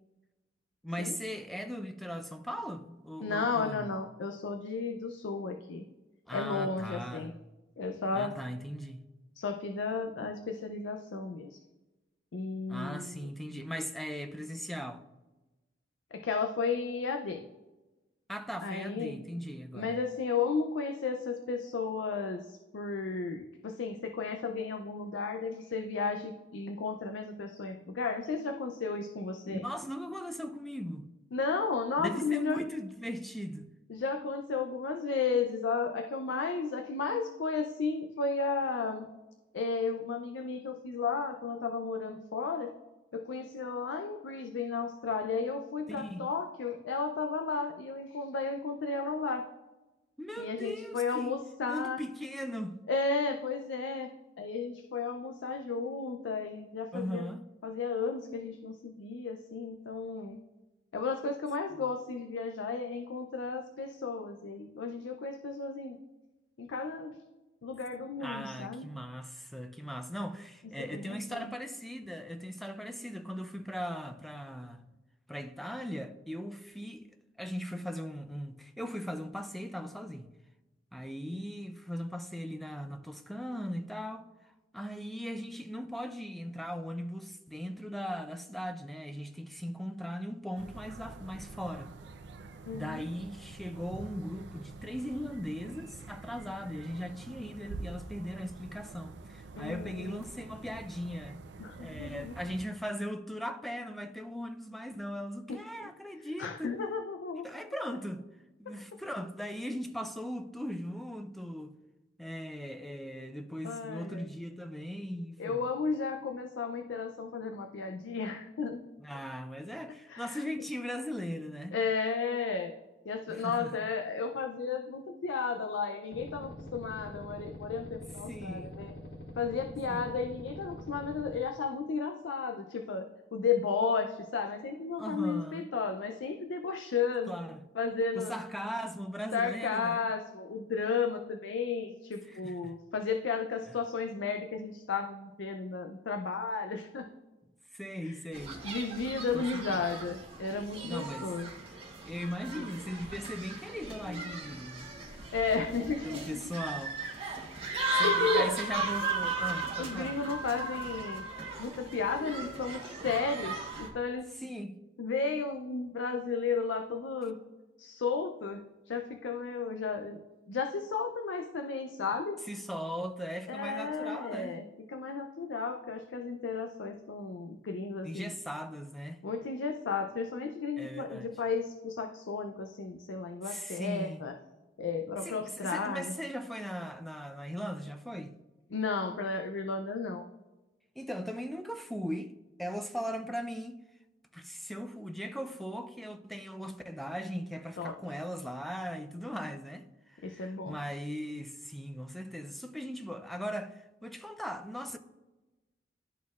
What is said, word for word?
Mas você é do litoral de São Paulo? Ou, ou- ou Não, não, não? não. Eu sou de do sul aqui. É Ah, longe, assim. tá. Eu só, Ah, tá, entendi. só fiz a, a especialização mesmo. Ah, E sim, entendi. Mas é presencial. aquela foi E A D. Ah, tá, foi A D, Aí, entendi mas agora. assim, eu amo conhecer essas pessoas por, tipo assim, você conhece alguém em algum lugar, daí você viaja e encontra a mesma pessoa em outro lugar. Não sei se já aconteceu isso com você. Nossa, nunca aconteceu comigo. Não, Deve nossa, ser comigo já, muito divertido. já aconteceu algumas vezes. A, a que eu mais, a que mais foi assim, foi a é, uma amiga minha que eu fiz lá quando eu tava morando fora. Eu conheci ela lá em Brisbane, na Austrália. Aí eu fui pra Sim. Tóquio, ela tava lá e eu, encon- daí eu encontrei ela lá. E Meu a gente Deus, foi que mundo almoçar. pequeno. É, pois é. Aí a gente foi almoçar junta e já fazia, Aham. fazia anos que a gente não se via, assim. Então, é uma das coisas que eu mais gosto, assim, de viajar é encontrar as pessoas. E aí, hoje em dia eu conheço pessoas em, em cada lugar do mundo, Ah, sabe? que massa, que massa. Não, Isso é é, eu bem tenho uma história bacana. parecida. Eu tenho uma história parecida. Quando eu fui pra, pra, pra Itália, eu fui. A gente foi fazer um, um- Eu fui fazer um passeio, tava sozinho. Aí fui fazer um passeio ali na, na Toscana e tal. Aí a gente não pode entrar ônibus dentro da, da cidade, né? A gente tem que se encontrar em um ponto mais, a- mais fora. Uhum. Daí chegou um grupo de três irlandesas atrasado e a gente já tinha ido e elas perderam a explicação. Aí eu Meu peguei e Deus. lancei uma piadinha. É, a gente vai fazer o tour a pé, não vai ter um ônibus mais não. Elas, o quê? Não acredito. Aí pronto. Pronto. Daí a gente passou o tour junto. é, é, depois no Ai, outro ai. dia também, Eu enfim. amo já começar uma interação fazendo uma piadinha. Ah, mas é nosso jeitinho brasileiro, né? É. E as pe- nossa, é- eu fazia muita piada lá e ninguém tava acostumado. Eu morei, morei um tempo na Austrália, Sim, né? Fazia sim. piada e ninguém tava acostumado, mas ele achava muito engraçado. Tipo, o deboche, sabe? Mas sempre de uma forma Aham, respeitosa, mas sempre debochando, claro. O fazendo sarcasmo brasileiro, né? sarcasmo, o drama também. Tipo, fazia piada com as situações merda que a gente tava vivendo na- no trabalho. Sei, sei. Vivia dando Poxa, risada. Era muito não, mas gostoso. eu imagino, você devia ser bem querida lá, inclusive, né? É. Pelo pessoal. Você- aí você já voltou. Ah, pode Os gringos falar. não fazem muita piada, eles são muito sérios. Então eles Sim. veem um brasileiro lá todo solto, já fica meio. Já, já se solta mais também, sabe? Se solta, é, fica mais natural, né? É, fica mais natural, porque eu acho que as interações com gringos, assim, Engessadas, né? muito engessadas, principalmente gringos de, É pa- de verdade. país saxônico, assim, sei lá, Sim. Inglaterra, é, própria Cê- cê- cê- mas Austrália. você já foi na, na, na Irlanda? Já foi? Não, para Irlanda não. Então, eu também nunca fui. Elas falaram pra mim, se eu, o dia que eu for, que eu tenho hospedagem, que é pra ficar Top. com elas lá e tudo mais, né? Esse é bom. Mas sim, com certeza. Super gente boa. Agora, vou te contar. Nossa,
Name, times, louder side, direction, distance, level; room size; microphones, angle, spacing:
voice 1, 0.8-3.9 6.3-7.3 8.1-9.0 12.7-15.0 18.3-19.9 29.5-31.1 32.0-33.7 45.9-46.3 50.2-52.8 56.9-57.4 61.7-61.9 68.2-74.8 75.3-77.1 77.4-80.3 80.9-91.9 92.7-101.4 101.7-106.8 107.4-108.2 108.6-111.7 112.2-115.7 119.0-121.8 123.3-123.9 128.3-128.8 129.9-130.1 135.0-135.7 137.3-137.6 138.1-140.1 142.3-142.7 143.7-143.8 147.7-148.6 149.3-149.8 150.8-151.3 152.0-154.9 156.0-157.0 157.9-160.2 164.4-164.8 172.5-174.6 178.0-179.2 180.8-181.3 183.4-184.3 185.2-188.3 191.0-192.3 192.6-193.8 194.3-205.0, equal, ahead, 0.3 m, -39 dB
voice 2, 3.2-5.8 6.3-7.3 7.8-8.3 9.4-11.6 12.3-13.3 16.1-17.4 18.6-19.2 19.7-29.6 31.3-32.6 33.9-39.1 39.5-42.7 43.1-49.4 50.4-52.0 52.9-54.1 54.4-57.3 57.6-60.4 60.9-66.0 66.6-67.2 67.6-68.9 70.8-71.5 92.7-93.0 99.6-100.2 101.6-102.4 105.5-105.6 106.4-107.5 113.6-114.3 115.4-118.8 120.1-120.4 121.7-122.7 123.1-128.9 129.4-137.3 137.8-138.4 139.3-147.1 148.0-148.1 148.6-151.5 152.6-152.7 155.1-156.2 157.8-158.6 159.8-161.2 161.6-164.3 165.0-167.4 167.8-170.2 170.5-172.4 173.5-178.3 179.2-184.3 184.8-186.1 188.7-190.3 197.8-197.9 200.2-200.8, left 4 dB, 75° left, 0.4 m, -33 dB
sound 1, 90.6-102.7, right 3 dB, 65° right, 0.4 m, -47 dB
sound 2, 126.1-131.4, left 1 dB, 60° left, 0.9 m, -45 dB
sound 3, 148.3-163.9, right 3 dB, 30° right, 1.1 m, -36 dB
12.0 x 4.2 x 2.4 m
head